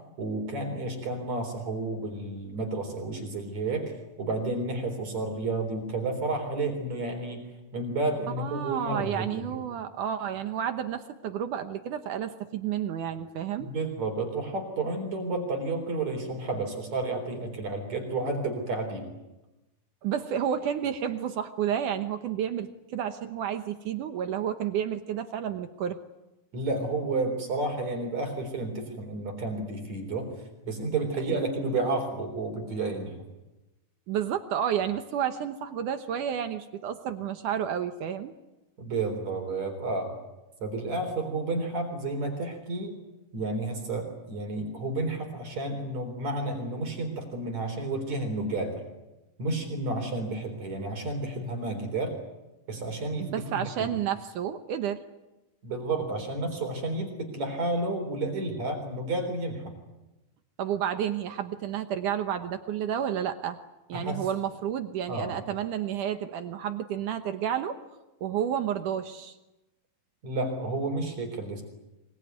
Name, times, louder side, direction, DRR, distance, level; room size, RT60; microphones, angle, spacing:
voice 1, 0.2-7.5 7.7-9.6 13.6-19.1 26.5-30.3 30.6-33.2 38.8-40.1 40.6-43.0 43.3-48.8 49.4-52.1 52.7-53.9 55.6-59.7 63.9-64.3 65.1-65.3 70.2-71.6, right 2 dB, 50° right, 3 dB, 5.0 m, -31 dB
voice 2, 8.4-13.7 20.0-26.0 31.2-31.4 34.1-38.3 53.2-55.0 60.6-63.6 63.9-67.8 68.2-69.4, right 9 dB, 70° right, 8 dB, 2.3 m, -31 dB
25.0 x 21.5 x 9.5 m, 1.0 s
omnidirectional pair, 4.4 m